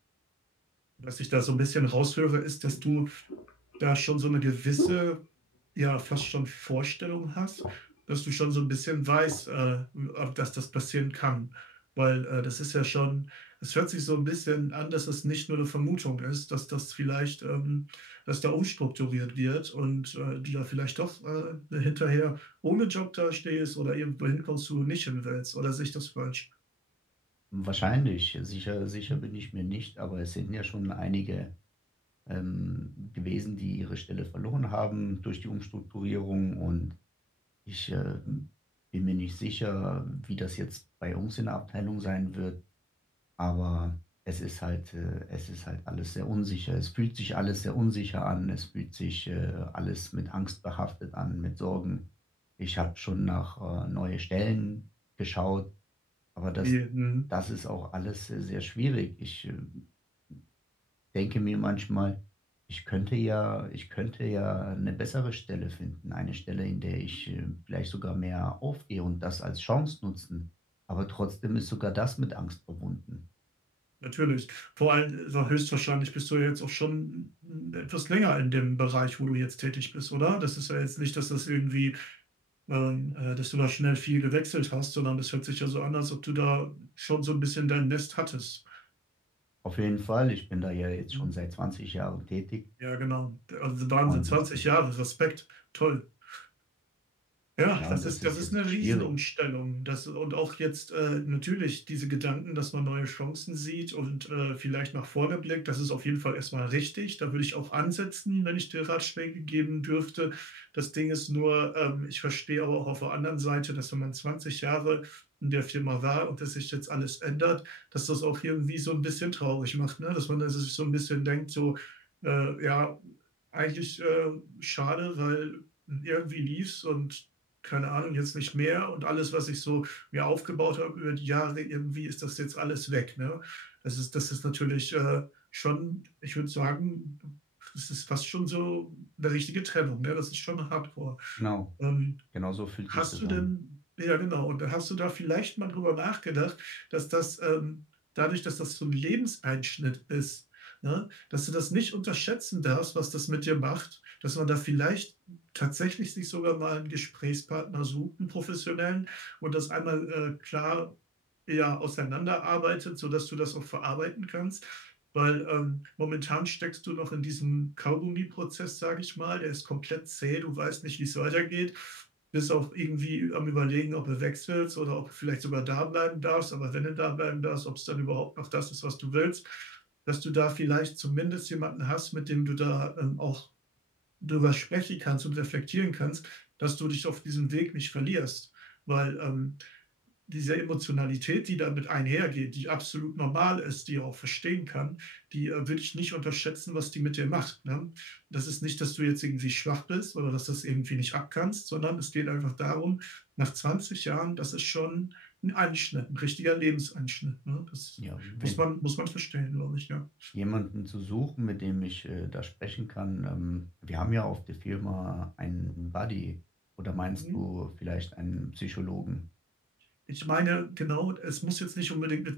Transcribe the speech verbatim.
Was ich da so 'n bisschen raushöre, ist, dass du da schon so 'ne gewisse, ja, fast schon Vorstellung hast, dass du schon so 'n bisschen weißt, äh, ob dass das passieren kann. Weil, äh, das ist ja schon es hört sich so 'n bisschen an, dass es nicht nur 'ne Vermutung ist, dass das vielleicht ähm, dass da umstrukturiert wird und, äh, du da vielleicht doch, äh, hinterher ohne Job dastehst oder irgendwo hinkommst, wo du nicht hin willst. Oder sehe ich das falsch? Wahrscheinlich. Sicher sicher bin ich mir nicht, aber es sind ja schon einige, ähm, gewesen, die ihre Stelle verloren haben durch die Umstrukturierung und ich, äh, bin mir nicht sicher, wie das jetzt bei uns in der Abteilung sein wird, aber es ist halt äh, es ist halt alles sehr unsicher. Es fühlt sich alles sehr unsicher an. Es fühlt sich, äh, alles mit Angst behaftet an, mit Sorgen. Ich habe schon nach, äh, neue Stellen geschaut, aber das Wie mhm. das ist auch alles sehr, sehr schwierig. Ich, ähm, denke mir manchmal, ich könnte ja ich könnte ja 'ne bessere Stelle finden, eine Stelle, in der ich, äh, vielleicht sogar mehr aufgehe und das als Chance nutzen. Aber trotzdem ist sogar das mit Angst verbunden. Natürlich. Vor allem, so höchstwahrscheinlich bist du ja jetzt auch schon, hm, etwas länger in dem Bereich, wo du jetzt tätig bist, oder? Das ist ja jetzt nicht, dass das irgendwie ähm, äh, dass du da schnell viel gewechselt hast, sondern das hört sich ja so an, als ob du da schon so 'n bisschen dein Nest hattest. Auf jeden Fall, ich bin da ja jetzt schon Mhm. seit zwanzig Jahren tätig. Ja, genau. D also Wahnsinn, Und zwanzig Jahre, Respekt, toll. Ja, Ja, das das ist das ist ist 'ne jetzt schwierig. Riesenumstellung. Das und auch jetzt, äh, natürlich diese Gedanken, dass man neue Chancen sieht und, äh, vielleicht nach vorne blickt, das ist auf jeden Fall erst mal richtig. Da würde ich auch ansetzen, wenn ich dir Ratschläge geben dürfte. Das Ding ist nur, ähm, ich verstehe aber auch auf der anderen Seite, dass wenn man zwanzig Jahre in der Firma war und dass sich jetzt alles ändert, dass das auch irgendwie so 'n bisschen traurig macht, ne? Dass man da sich so 'n bisschen denkt so, äh, ja, eigentlich, äh, schade, weil irgendwie lief's und keine Ahnung, jetzt nicht mehr und alles, was ich so mir aufgebaut habe über die Jahre, irgendwie ist das jetzt alles weg, ne? Das ist das ist natürlich, äh, schon ich würde sagen, das ist fast schon so 'ne richtige Trennung, ne? Das ist schon hardcore. Genau. Ähm, Genau so fühlt sich hast das du an. denn ja, genau. Und da hast du da vielleicht mal drüber nachgedacht, dass das, ähm dadurch, dass das so 'n Lebenseinschnitt ist, ne, dass du das nicht unterschätzen darfst, was das mit dir macht, dass man da vielleicht tatsächlich sich sogar mal 'n Gesprächspartner sucht, 'n professionellen und das einmal, äh, klar, ja, auseinanderarbeitet, sodass du das auch verarbeiten kannst. Weil, ähm, momentan steckst du noch in diesem Kaugummiprozess, sage ich mal. Der ist komplett zäh. Du weißt nicht, wie's weitergeht. Bist auch irgendwie am Überlegen, ob du wechselst oder ob du vielleicht sogar da bleiben darfst. Aber wenn du da bleiben darfst, ob's dann überhaupt noch das ist, was du willst. Dass du da vielleicht zumindest jemanden hast, mit dem du da, ähm, auch drüber sprechen kannst und reflektieren kannst, dass du dich auf diesem Weg nicht verlierst. Weil, ähm, diese Emotionalität, die damit einhergeht, die absolut normal ist, die auch verstehen kann, die, äh, würde ich nicht unterschätzen, was die mit dir macht, ne? Das ist nicht, dass du jetzt irgendwie schwach bist oder dass du's irgendwie nicht abkannst, sondern es geht einfach darum, nach zwanzig Jahren, das ist schon 'n Einschnitt, 'n richtiger Lebenseinschnitt, ne? Das Ja, muss wenn man muss man verstehen, glaube ich, ja. jemanden zu suchen, mit dem ich, äh, da sprechen kann. Ähm, wir haben ja auf der Firma einen Buddy oder meinst Mhm. du vielleicht einen Psychologen? Ich meine, genau, es muss jetzt nicht unbedingt mit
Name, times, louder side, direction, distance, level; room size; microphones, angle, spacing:
voice 1, 1.0-3.2 3.8-5.2 5.8-26.4 29.1-29.2 38.3-38.4 56.6-57.3 74.0-82.2 82.7-88.8 91.1-91.3 92.8-96.5 97.6-123.1 123.5-125.6 125.9-127.2 127.6-135.2 135.5-137.3 137.6-141.4 141.8-142.1 142.9-143.7 144.0-147.8 148.2-160.9 161.5-172.0 172.3-179.8 180.1-183.4 184.2-189.8 190.3-210.3 217.2-217.4 220.1-222.3, right 3 dB, 45° right, 0.9 m, -30 dB
sound 1, 2.7-5.8 6.1-6.6 6.9-7.0 7.3-8.0 8.7-9.5 10.1-10.3, equal, 85° left, 0.7 m, -37 dB
voice 2, 27.5-31.5 32.3-36.9 37.7-38.4 38.9-42.5 43.4-44.0 44.3-52.0 52.6-54.8 55.2-55.6 56.4-56.7 57.3-59.7 60.3-60.4 61.1-62.1 62.7-70.4 70.9-73.2 89.6-92.6 94.1-94.4 97.8-99.1 141.4-141.7 142.3-143.4 208.0-208.6 210.3-216.3 216.8-219.2, equal, 5° left, 0.6 m, -33 dB
3.9 x 3.7 x 2.7 m
head